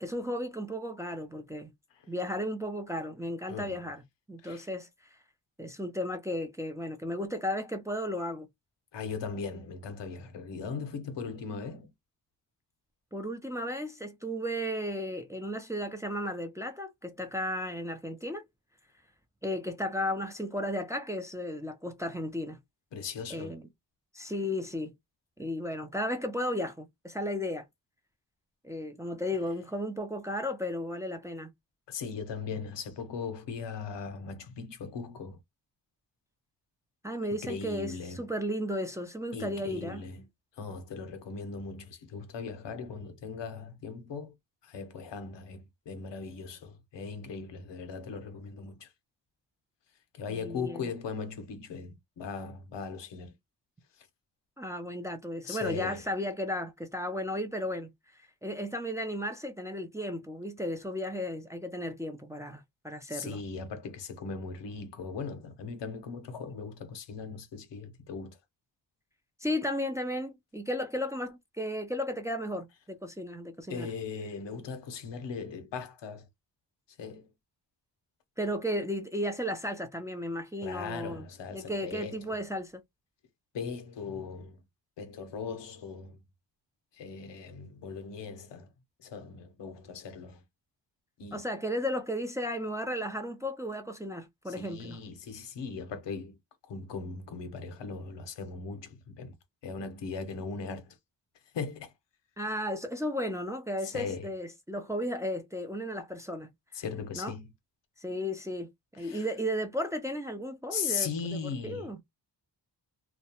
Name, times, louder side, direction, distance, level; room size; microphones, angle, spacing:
voice 1, 0.0-1.7 2.1-4.0 4.3-4.9 5.6-8.5 13.1-18.4 19.4-22.6 23.3-23.7 24.1-24.9 25.4-27.7 28.6-31.5 37.0-40.1 50.2-50.9 54.6-57.9 58.4-63.4 69.4-73.9 78.4-81.3 81.5-82.8 91.3-95.0 102.4-106.5 107.1-107.3 108.0-108.7 109.0-112.0, equal, 5° right, 0.5 m, -34 dB
voice 2, 3.5-3.8 4.4-4.7 8.9-11.9 22.9-23.6 31.9-35.4 37.4-38.2 39.3-40.3 40.6-44.3 44.6-48.9 50.1-53.4 55.4-56.0 63.1-68.4 73.7-76.3 77.0-77.3 80.6-82.4 83.5-84.6 85.0-86.2 87.0-88.7 89.0-90.4 91.2-91.4 94.5-96.4 96.7-99.3 99.6-101.0 101.5-101.9 103.8-104.3 106.7-107.5 109.0-109.3 110.7-112.0, left 5 dB, 75° left, 0.8 m, -39 dB
2.3 x 2.1 x 2.8 m
cardioid pair, 70°, 43 cm